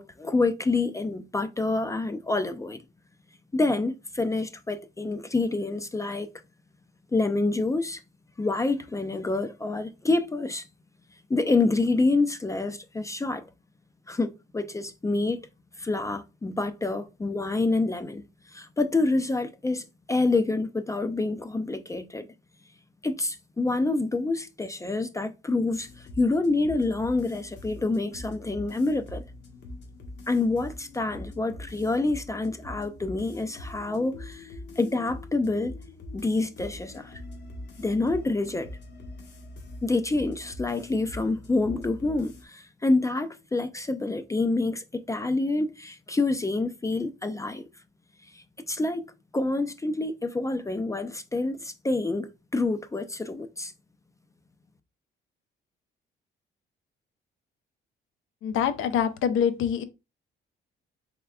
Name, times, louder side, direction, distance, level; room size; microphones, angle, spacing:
voice 1, 0.0-2.8 3.5-6.3 7.1-8.0 8.4-10.7 11.3-13.5 14.1-15.4 15.8-22.3 23.0-29.2 30.3-35.8 36.1-37.2 37.8-38.7 39.8-47.7 48.3-49.1 49.3-53.7, left 3 dB, 15° left, 0.3 m, -27 dB
sound 1, 25.7-42.5, left 2 dB, 60° left, 1.0 m, -43 dB
voice 2, 58.4-59.8, left 8 dB, 85° left, 0.5 m, -25 dB
3.5 x 3.2 x 2.3 m
cardioid pair, 90°, 20 cm